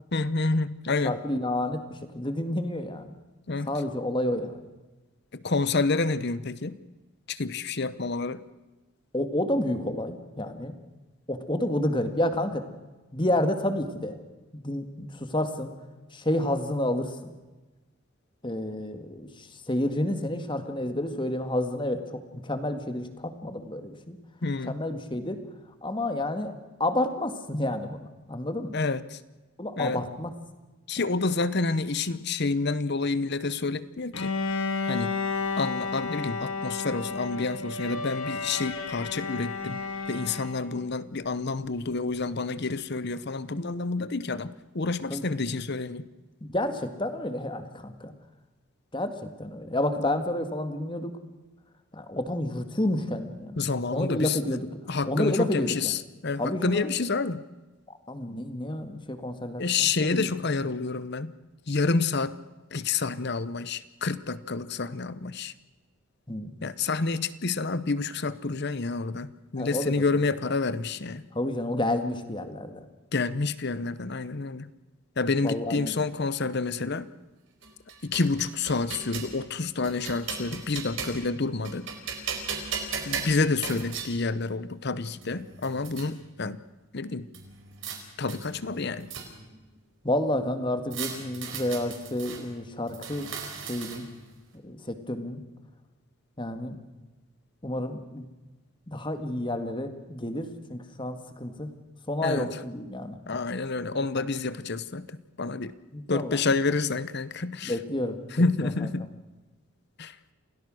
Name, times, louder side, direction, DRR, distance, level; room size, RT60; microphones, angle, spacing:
voice 1, 0.1-1.2 3.5-3.7 5.3-6.8 7.3-8.4 24.4-24.8 28.7-29.2 29.8-30.1 30.9-34.3 34.9-35.1 35.6-46.1 53.6-54.4 54.9-57.4 59.6-61.3 61.7-62.4 62.7-65.5 66.6-71.2 73.1-74.7 75.2-77.1 78.0-81.9 83.1-86.6 86.9-87.3 88.2-89.1 102.2-102.5 103.3-105.7 106.1-107.8 108.3-109.1 110.0-110.2, left 3 dB, 50° left, 15 dB, 0.9 m, -28 dB
voice 2, 1.0-3.2 3.7-4.6 9.1-10.7 11.3-12.7 13.1-14.2 14.5-15.7 16.1-17.3 18.4-24.2 24.7-25.4 25.8-26.5 26.8-28.8 29.6-30.3 45.1-45.2 46.4-48.1 48.9-51.1 51.9-53.6 53.9-54.7 55.1-55.7 56.4-56.9 57.9-60.3 66.3-66.5 69.6-69.9 71.3-72.9 75.4-75.9 90.0-93.4 93.7-94.0 94.6-95.4 96.4-96.8 97.6-98.3 98.9-101.7 102.1-103.4 103.9-104.2 105.9-106.4 107.6-108.7, left 1 dB, 20° left, 8 dB, 1.9 m, -30 dB
Bowed string instrument, 34.1-40.9, left 4 dB, 75° left, 1.9 m, -32 dB
sound 1, 77.6-79.3 79.8-81.3 81.6-84.1 84.8-84.9 85.2-86.1 87.3-88.0 88.3-89.6 90.9-92.4 92.9-94.2, right 6 dB, 60° right, 4.5 m, -37 dB
28.0 x 17.5 x 6.3 m, 1.1 s
head